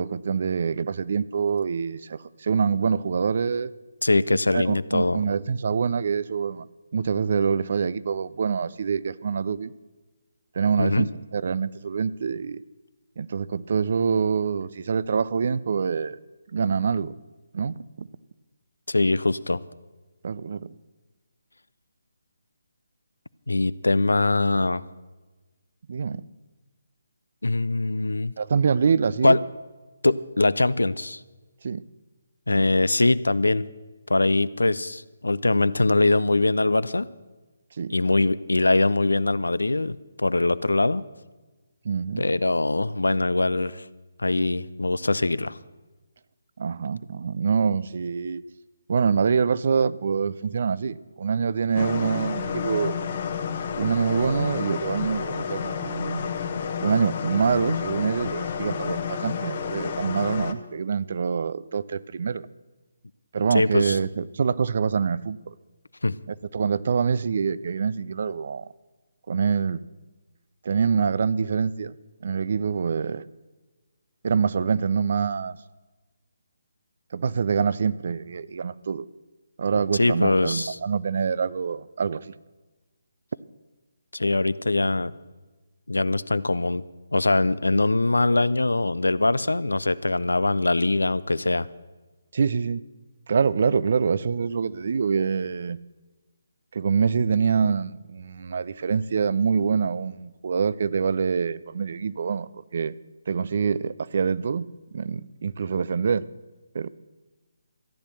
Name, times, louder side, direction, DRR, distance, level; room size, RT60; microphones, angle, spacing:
voice 1, 0.0-3.7 4.5-6.7 6.9-9.7 10.5-12.6 13.2-16.2 16.5-17.1 17.5-18.1 20.2-20.7 25.9-26.2 28.4-29.4 31.6-31.8 37.8-37.9 41.8-42.2 46.6-48.4 48.9-52.9 53.8-56.3 56.8-62.5 63.3-65.5 66.3-68.7 69.3-69.8 70.6-71.9 72.2-73.2 74.2-75.6 77.1-79.1 79.6-82.3 92.3-92.8 93.3-95.8 96.7-102.9 103.3-104.7 104.9-106.2 106.7-106.9, right 6 dB, 50° right, 19 dB, 0.5 m, -25 dB
voice 2, 4.0-5.2 10.8-11.1 18.9-19.6 23.5-24.8 27.4-28.3 29.2-29.4 30.0-31.2 32.5-33.7 34.1-37.1 37.9-41.1 42.2-43.8 44.2-45.6 63.5-64.0 66.0-66.1 79.9-80.8 84.1-85.1 85.9-86.8 87.1-91.7, left 2 dB, 75° left, 18 dB, 0.5 m, -22 dB
sound 1, 51.7-60.5, left 7 dB, 40° left, 1.0 m, -30 dB
14.0 x 9.9 x 6.8 m, 1.2 s
figure-of-eight pair, 145°, 0 cm